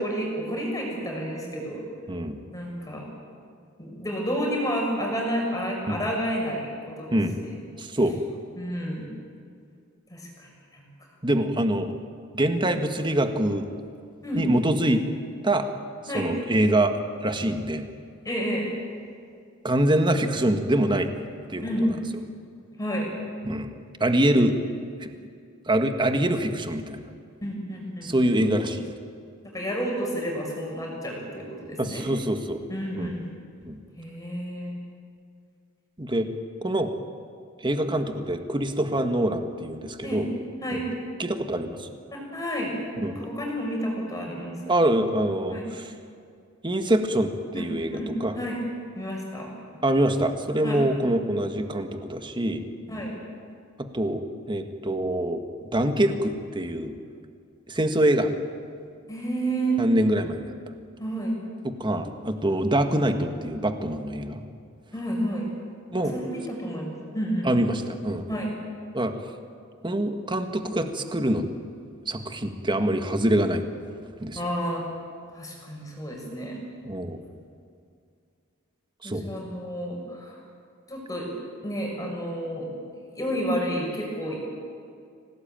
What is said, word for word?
り怒りないって言ったらいいですけど、うん、なんかでもどうにもあがないああらがえないことですね、うん、そう、うん、確かに。でもあの現代物理学に基づいた、うん、その映画らしいんで、はい、ええ、完全なフィクションでもないっていうことなんですよ、うん、はい、うん、ありえるあるありえるフィクションみたいな、うんうんうん、そういう映画らしい。なんかやろうとすればそうなっちゃうっていうことですね。あ、そうそうそう、うんうん、へー。でこの映画監督でクリストファー・ノーランっていうんですけど、はい、聞いたことあります？はい、うん、他にも見たことあります。ある、あの、はい、インセプションっていう映画とか、はい、見ました。あ、見ました。それもこの同じ監督だし、はい、あと、えっと、ダンケルクっていう戦争映画、さんねんぐらい前になった。はい、とか、あと、ダークナイトっていうバットマンの映画。はいはい。もう、見たと思います。あ、見ました。うん。はい。まあ、この監督が作るの作品ってあんまり外れがないんですよ。ああ、確かにそうですね。おそう。私はあのちょっとね、あの良い悪い結構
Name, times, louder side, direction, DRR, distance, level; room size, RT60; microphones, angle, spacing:
voice 1, 0.0-1.8 2.5-3.1 3.8-6.7 7.0-7.6 8.6-9.1 10.1-10.8 14.2-14.5 16.1-16.3 18.2-18.7 21.6-21.9 22.8-23.1 27.4-28.3 29.5-32.0 32.7-33.2 34.0-34.7 40.0-40.2 40.6-40.9 42.1-42.7 43.0-44.7 45.5-45.6 47.6-47.7 47.9-48.6 48.9-49.5 50.6-50.9 52.9-53.1 59.1-59.8 61.0-61.4 64.9-65.5 66.0-67.5 68.3-68.5 74.3-74.8 75.3-76.6 79.0-80.4 80.9-81.3 81.6-82.7 83.1-84.4, equal, 15° left, -1 dB, 6.5 m, -30 dB
voice 2, 7.8-8.2 11.2-12.0 12.3-13.7 14.3-15.0 15.4-15.7 16.1-16.9 17.2-17.9 19.6-21.1 21.5-22.0 23.5-23.7 24.0-24.5 25.0-25.1 25.7-27.0 28.0-28.9 31.8-32.7 32.9-33.1 33.6-33.8 36.0-36.3 36.6-36.9 37.6-40.3 40.7-40.8 41.2-41.9 43.0-43.2 44.7-45.8 46.6-48.4 49.8-52.6 53.9-55.4 55.7-56.9 57.7-58.3 59.8-60.4 61.6-64.4 65.9-66.1 67.4-68.3 68.9-69.1 69.8-71.4 72.1-73.6 74.2-74.4 76.8-77.2 79.0-79.2, right 1 dB, 25° right, 6 dB, 1.7 m, -25 dB
27.0 x 18.5 x 9.1 m, 2.3 s
head